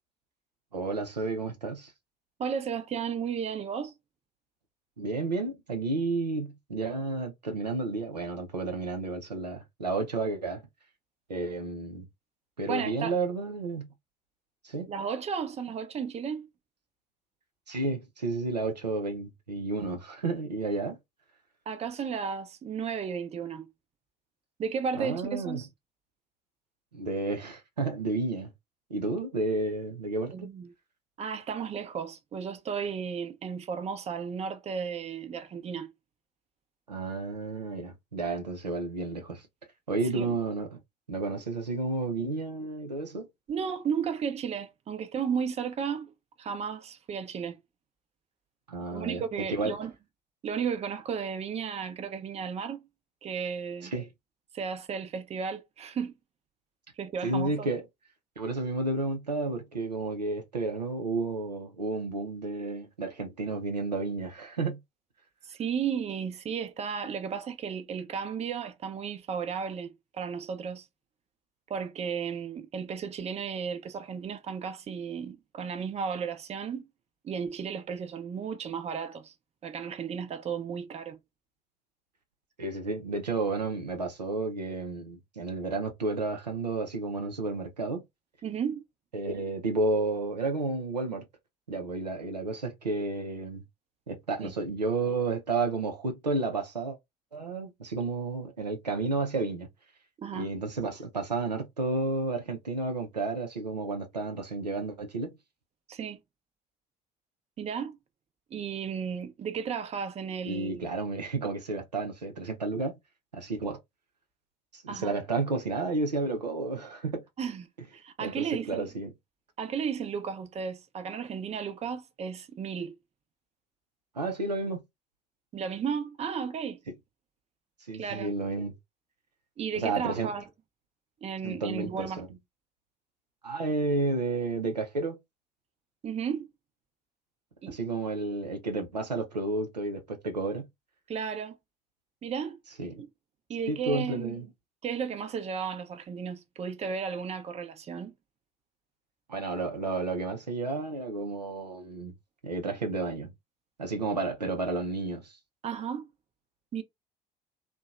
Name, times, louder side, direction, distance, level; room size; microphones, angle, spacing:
voice 1, 0.7-1.9 5.0-10.6 11.3-12.1 12.6-13.9 14.6-14.9 17.7-21.0 24.9-25.6 26.9-28.5 28.9-30.5 36.9-39.4 39.9-40.8 41.1-43.3 48.7-49.2 49.5-49.8 53.8-54.1 57.2-57.8 58.4-64.8 82.6-88.0 89.1-91.2 91.7-93.6 94.1-97.0 97.3-99.7 100.3-105.4 110.4-113.0 113.3-113.8 114.7-117.2 118.2-119.1 124.2-124.8 127.9-128.7 129.8-130.3 131.4-132.3 133.4-135.2 137.7-140.6 142.8-143.0 143.7-144.5 149.3-152.1 152.4-153.3 153.8-155.4, right 3 dB, 90° right, 0.5 m, -31 dB
voice 2, 2.4-3.9 12.7-13.2 14.9-16.5 21.7-23.7 24.6-25.7 30.3-30.7 31.2-35.9 40.1-40.4 43.5-46.1 46.4-47.6 48.9-49.9 50.4-52.8 53.2-53.9 54.5-56.1 57.0-57.7 65.4-70.9 71.7-76.8 77.2-79.3 79.6-81.2 88.4-88.8 94.4-94.5 100.2-100.5 105.9-106.2 107.6-108.0 108.5-110.9 114.9-115.1 117.4-117.7 117.9-118.9 119.6-123.0 125.5-126.8 127.9-128.3 129.6-130.5 131.2-132.2 136.0-136.5 137.6-137.8 141.1-141.6 142.2-142.6 143.0-143.1 143.5-144.4 144.8-148.1 155.6-156.1 156.7-156.8, right 6 dB, 30° right, 0.6 m, -34 dB
2.7 x 2.2 x 2.3 m
figure-of-eight pair, 60°, 21 cm